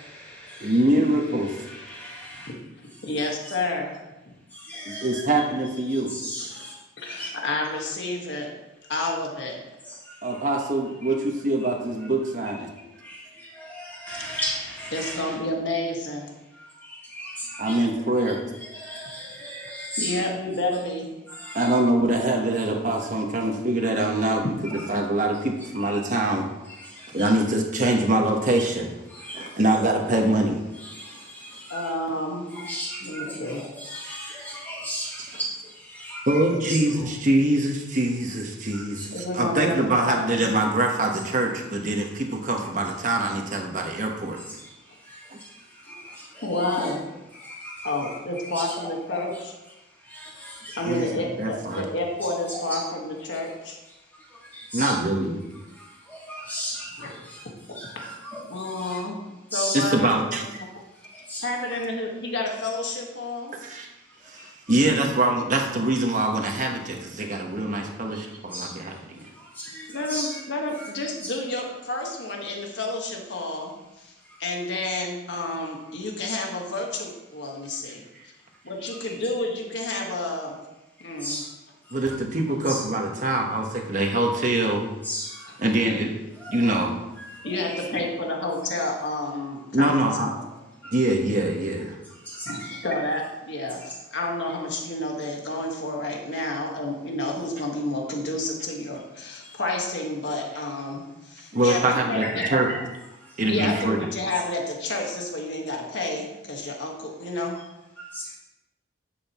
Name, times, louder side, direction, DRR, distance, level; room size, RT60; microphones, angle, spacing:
voice 1, 0.6-1.5 5.0-6.1 10.2-12.7 17.6-18.4 21.5-24.4 24.9-26.4 27.1-28.9 29.3-30.6 36.3-39.0 39.3-44.4 50.9-51.0 51.4-51.8 54.7-55.4 59.7-60.4 63.6-63.9 64.7-68.9 81.9-84.8 85.6-86.1 86.5-86.9 89.7-90.3 90.9-91.9 101.5-102.2 102.5-102.7 103.4-104.0, right 1 dB, 40° right, 2 dB, 1.2 m, -24 dB
voice 2, 2.0-2.3 4.7-5.5 6.1-6.5 7.2-7.3 13.0-13.2 13.6-15.2 17.2-17.3 17.6-17.8 18.7-20.2 21.4-21.8 25.8-26.0 27.2-27.3 29.3-29.4 32.5-35.1 36.0-36.8 46.6-46.9 47.6-48.1 48.5-48.6 50.6-51.0 54.7-54.9 56.1-56.2 56.5-56.9 57.8-58.4 58.9-59.0 59.5-59.9 61.3-61.4 68.5-68.7 70.1-70.4 70.8-70.9 81.2-81.4 82.7-82.8 85.0-85.3 87.2-87.9 92.6-92.8 102.4-102.8, equal, 10° left, -7 dB, 2.9 m, -34 dB
voice 3, 3.0-3.9 4.3-4.4 6.4-6.6 7.0-8.5 8.9-9.6 14.3-14.4 14.9-16.3 20.0-21.1 31.7-32.5 33.0-33.6 39.1-40.3 46.4-47.0 47.8-49.5 50.8-53.8 57.0-57.1 58.5-59.2 59.5-60.7 61.4-63.5 69.9-73.7 74.4-78.0 78.6-80.5 81.0-81.4 85.5-85.6 87.4-90.5 92.4-102.4 103.4-107.5, left 2 dB, 65° left, 0 dB, 1.6 m, -30 dB
10.5 x 7.6 x 3.1 m, 0.99 s
head